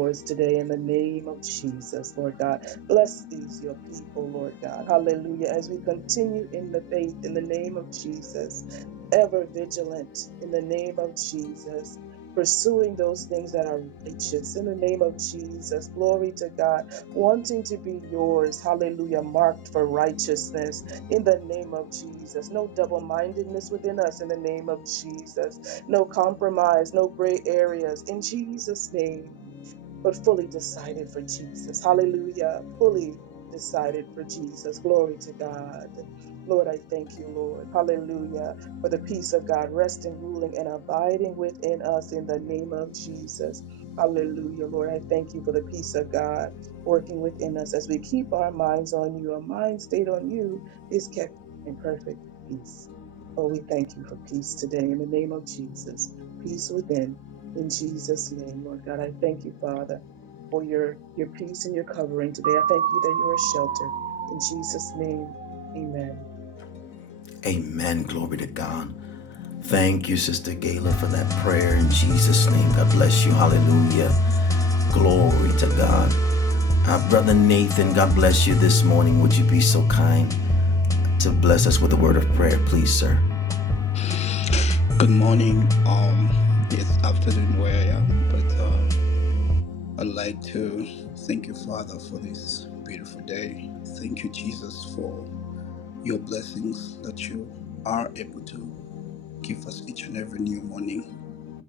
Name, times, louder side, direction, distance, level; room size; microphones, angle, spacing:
voice 1, 0.0-8.9 9.1-11.9 12.4-29.5 30.0-33.2 33.5-36.0 36.5-38.5 38.8-43.6 44.0-46.5 46.9-50.6 50.9-51.3 51.7-52.2 52.5-52.6 53.4-56.1 56.4-57.2 57.5-60.0 60.5-63.9 64.3-65.4 65.7-66.2, right 17 dB, 85° right, 0.5 m, -27 dB
sound 1, 62.4-66.3, right 8 dB, 40° right, 0.6 m, -28 dB
voice 2, 67.4-68.3 68.6-68.8 69.7-74.1 74.9-76.1 76.9-80.3 81.2-83.2, left 6 dB, 70° left, 1.4 m, -22 dB
sound 2, 70.8-89.6, left 1 dB, 15° left, 1.0 m, -20 dB
voice 3, 83.9-88.9 90.0-93.7 93.9-95.3 96.0-97.5 97.8-98.7 99.4-101.1, left 7 dB, 35° left, 0.5 m, -30 dB
7.4 x 4.4 x 6.7 m
cardioid pair, 95°, 19 cm